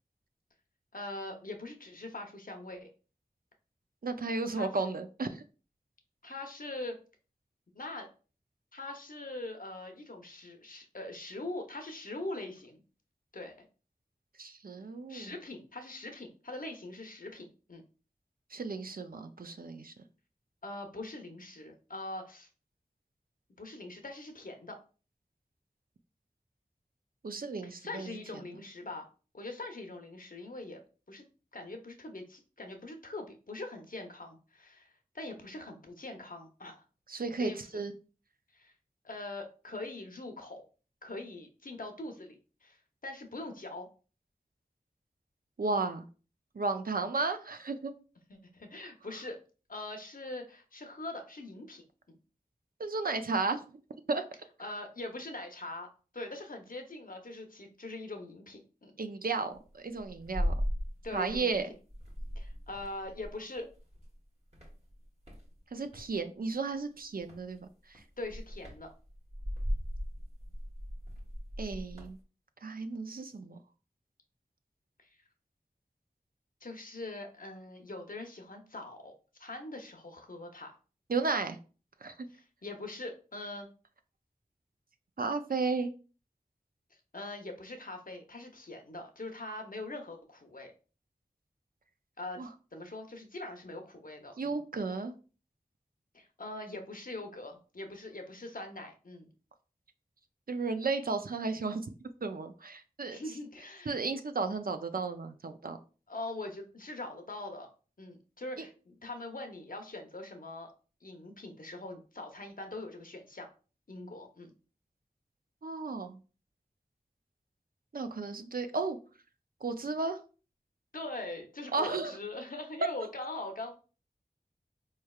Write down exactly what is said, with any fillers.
呃，也不是只是发出香味，那它有什么它是功能？它是那它是呃一种食食呃食物，它是食物类型，对，食物食品，它是食品，它的类型是食品，嗯，是零食吗？不是零食，呃，不是零食，呃，不是零食，但是是甜的，不是零食，但算是一种零是甜的。食吧，我觉得算是一种零食，因为也不是感觉不是特别感觉不是特别不是很健康，但也不是很不健康啊，所以可以可以吃。呃可以入口，可以进到肚子里，但是不用嚼，哇，软糖吗？不是，呃是是喝的，是饮品，嗯，珍珠奶茶。呃也不是奶茶，对，但是很接近了，就是其就是一种饮品，嗯，饮料，一种饮料，茶对，一种饮叶，品，呃也不是，它是甜，你说它是甜的对吧？对，是甜的。诶，它还能是什么？就是嗯，有的人喜欢早餐的时候喝它，牛奶、也不是，嗯咖啡，嗯，也不是咖啡，它是甜的，就是它没有任何苦味，呃，哇，怎么说，就是基本上是没有苦味的，优嗯，格，呃，也不是优格，也不是也不是酸奶，嗯，人类早餐还喜欢吃什么？是是英式早餐找得到的吗？找不到。呃，我觉得是找得到的，嗯，就是英他们问你要选择什么饮品的时候，早餐一般都有这个选项，英国，嗯，哦，那有可能是对哦，果汁吗？对，就是果哦，汁，因为我刚好刚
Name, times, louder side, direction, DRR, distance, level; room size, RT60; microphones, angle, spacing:
voice 1, 0.9-2.9 4.5-4.7 6.2-7.0 7.7-8.1 8.7-12.8 13.3-13.6 15.1-17.8 20.6-22.5 23.6-24.8 27.6-29.1 29.3-30.8 31.1-31.2 31.5-36.8 37.4-37.6 38.5-38.7 39.0-40.6 41.0-43.9 48.3-49.4 49.7-52.2 54.6-55.9 56.1-59.0 61.0-61.5 62.4-63.7 68.2-68.9 75.0-75.1 76.6-79.1 79.4-80.8 82.3-83.7 86.9-90.7 92.2-94.5 96.1-99.3 103.1-103.9 106.1-107.7 108.0-110.7 111.0-113.5 113.9-114.5 120.9-123.7, left 2 dB, 60° left, 4 dB, 0.8 m, -42 dB
voice 2, 4.0-5.4 14.4-15.3 18.5-19.9 27.2-28.2 37.1-37.9 45.6-46.1 46.5-47.9 52.8-53.6 54.1-54.3 59.0-60.5 61.1-61.7 65.7-68.0 71.6-72.2 72.6-73.6 81.1-81.6 82.0-82.3 85.2-85.9 92.4-92.5 94.4-95.1 100.5-101.9 102.2-103.2 103.9-105.8 115.6-116.2 117.9-119.0 119.6-120.2 121.7-122.2, right 4 dB, 70° right, 7 dB, 0.5 m, -34 dB
sound 1, 59.6-61.6 61.9-64.1 64.5-66.1 67.2-67.5 67.9-72.2, equal, 45° right, 1.2 m, -37 dB
4.4 x 3.2 x 2.3 m, 0.36 s
wide cardioid pair, 40°, 16 cm